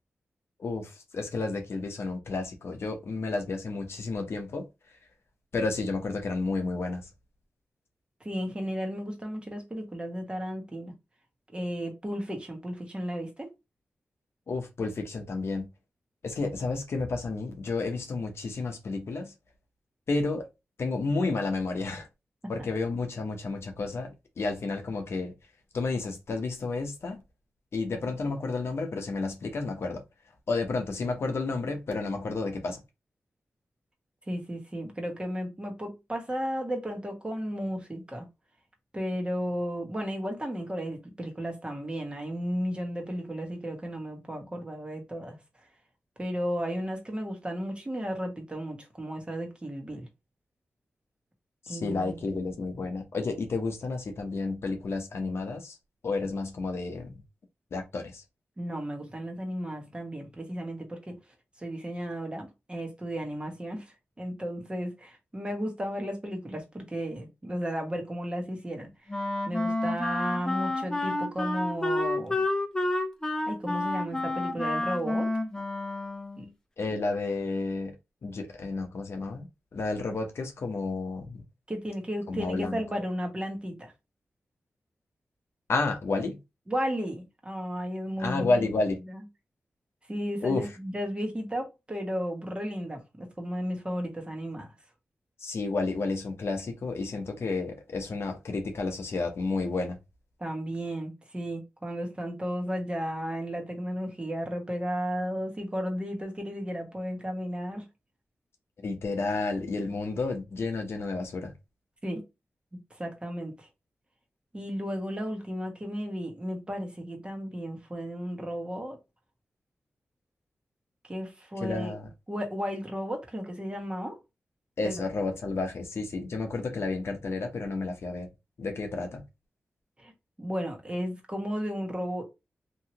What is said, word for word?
Uf, es que las de Kill Bill son un clásico. Yo me las vi hace muchísimo tiempo, pero sí, yo me acuerdo que eran muy, muy buenas. Sí, en general me gustan mucho las películas de Tarantino. Eh, Pulp Fiction, Pulp Fiction, ¿la viste? Uf, Pulp Fiction también. Es que, ¿sabes qué me pasa a mí? Yo he visto muchísimas películas, pero tengo muy mala memoria, porque veo mucha, mucha, mucha cosa y al final como que tú me dices, ¿te has visto esta? Y de pronto no me acuerdo el nombre, pero si me la explicas me acuerdo. O de pronto sí me acuerdo el nombre, pero no me acuerdo de qué pasa. Sí, sí, sí, creo que me, me pu- pasa de pronto con música, pero bueno, igual también con las películas también, hay un millón de películas y creo que no me puedo acordar de todas, pero hay unas que me gustan mucho y me las repito mucho, como esa de Kill Bill. Sí, la de Y Kill Bill es muy buena. Oye, ¿y te gustan así también películas animadas? ¿O eres más como de, de actores? no, me gustan las animadas también, precisamente porque soy diseñadora, eh, estudié animación, entonces me gusta ver las películas porque, o sea, ver cómo las hicieron. Me gusta mucho el tipo como, ay, ¿cómo se llama esta película del robot? Eh, la de... Ye- eh, no, ¿cómo se llamaba? La del robot que es como... Que tiene que, como tiene que salvar blanco. una plantita. Ah, ¿Wally? Wally, ay, es muy Ah, Wally, Wally. linda. Sí, esa ya, Uf, ya es viejita, pero re linda. Es como de mis favoritas animadas. sí, Wally, Wally es un clásico y siento que es una crítica a la sociedad muy buena. También, sí, cuando están todos allá en la tecnología repegados y gorditos que ni siquiera pueden caminar. Literal, y el mundo lleno, lleno de basura. Sí, exactamente. Y luego la última que me vi, me parece que también fue de un robot, que Que fue la... Wi- Wild Robot, creo que se llamaba. ¿Te Eso, la- robot salvaje. Sí, sí, yo me acuerdo que la vi en cartelera, pero no me la fui a ver. ¿De qué trata? Bueno, es como de un robot.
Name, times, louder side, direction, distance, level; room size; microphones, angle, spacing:
voice 1, 0.6-4.7 5.5-7.1 14.5-15.7 16.2-19.3 20.1-20.5 20.8-22.1 22.5-25.3 25.7-27.2 27.7-30.0 30.5-32.8 51.6-55.8 56.0-57.2 57.7-58.2 76.8-78.0 78.2-81.4 82.3-83.0 85.7-86.4 88.2-89.0 90.4-90.7 95.4-100.0 108.8-111.5 121.6-122.1 124.8-128.3 128.6-129.2, left 3 dB, 65° left, 0.8 m, -31 dB
voice 2, 8.2-10.9 11.5-13.5 22.4-22.5 34.3-38.3 38.9-45.4 46.2-50.1 51.7-52.3 58.6-61.1 61.6-68.9 69.5-72.4 73.5-75.3 76.4-76.5 81.7-83.9 86.7-89.2 90.1-94.7 100.4-107.9 112.0-112.2 112.9-113.7 114.5-119.0 121.1-121.9 122.3-124.2 124.8-125.0 130.0-130.1 130.4-132.3, equal, 25° right, 1.2 m, -34 dB
Wind instrument woodwind instrument, 69.1-76.5, left 2 dB, 15° left, 0.7 m, -30 dB
3.0 x 2.8 x 2.9 m
cardioid pair, 70°, 5 cm